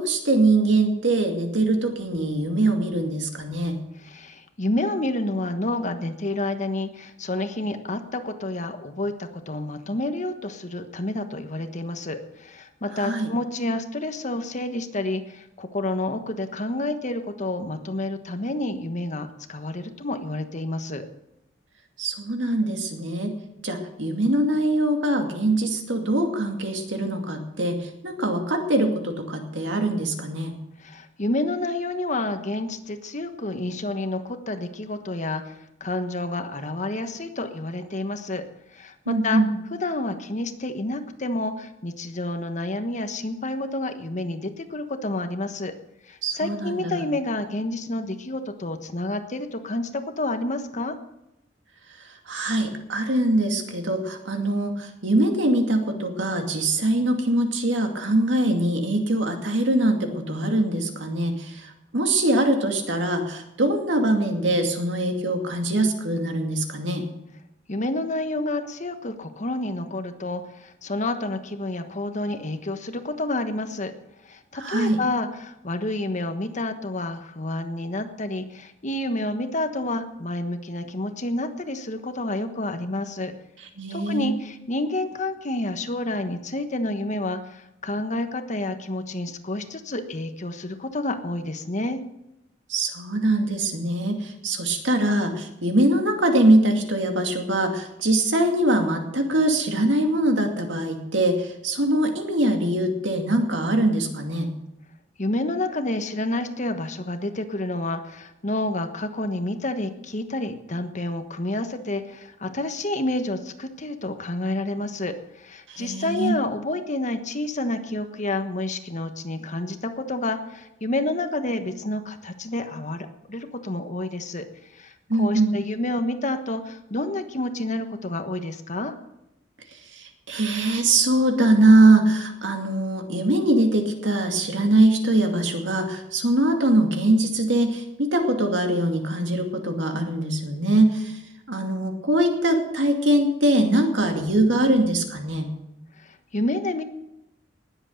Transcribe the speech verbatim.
どうして人間って寝てる時に夢を見るんですかね？夢を見るのは脳が寝ている間にその日にあったことや覚えたことをまとめるようとするためだと言われています。また気持はい。ちやストレスを整理したり、心の奥で考えていることをまとめるために夢が使われるとも言われています。そうなんですね。じゃあ、夢の内容が現実とどう関係してるのかって、なんか分かってることとかってあるんですかね？夢の内容には現実で強く印象に残った出来事や感情が現れやすいと言われています。うんうまた、ん。普段は気にしていなくても日常の悩みや心配事が夢に出てくることもあります。最そうなんだ。近見た夢が現実の出来事とつながっていると感じたことはありますか？はい、あるんですけど、あの、夢で見たことが実際の気持ちや考えに影響を与えるなんてことあるんですかね？もしあるとしたら、どんな場面でその影響を感じやすくなるんですかね？夢の内容が強く心に残ると、その後の気分や行動に影響することがあります。例はい。えば、悪い夢を見た後は不安になったり、いい夢を見た後は前向きな気持ちになったりすることがよくあります。へ特え。に人間関係や将来についての夢は、考え方や気持ちに少しずつ影響することが多いですね。そうなんですね。そしたら、夢の中で見た人や場所が実際には全く知らないものだった場合って、その意味や理由って何かあるんですかね？夢の中で知らない人や場所が出てくるのは、脳が過去に見たり聞いたり断片を組み合わせて新しいイメージを作っていると考えられます。へ実際にはえ。覚えていない小さな記憶や無意識のうちに感じたことが夢の中で別の形で現れることも多いです。うんうこうしたん。夢を見た後、どんな気持ちになることが多いですか？ええ、そうだな。あの、夢に出てきた知らない人や場所が、その後の現実で見たことがあるように感じることがあるんですよね。あの、こういった体験って何か理由があるんですかね？夢で見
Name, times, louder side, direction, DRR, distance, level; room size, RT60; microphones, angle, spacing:
voice 1, 0.0-3.8 12.9-13.3 22.0-23.4 23.6-30.5 39.1-39.5 46.2-47.1 52.3-67.1 74.6-75.0 83.8-84.3 92.7-104.5 115.7-116.3 125.1-125.5 129.9-141.1 141.5-145.5, right 1 dB, 75° right, 4 dB, 2.4 m, -22 dB
voice 2, 4.0-21.0 30.8-38.4 38.7-39.4 39.8-45.7 46.1-51.0 67.7-73.9 74.3-83.3 83.9-92.0 105.2-124.5 124.7-124.9 125.2-128.9 146.0-146.8, left 2 dB, 40° left, 8 dB, 1.3 m, -29 dB
19.5 x 8.1 x 6.6 m, 0.86 s
head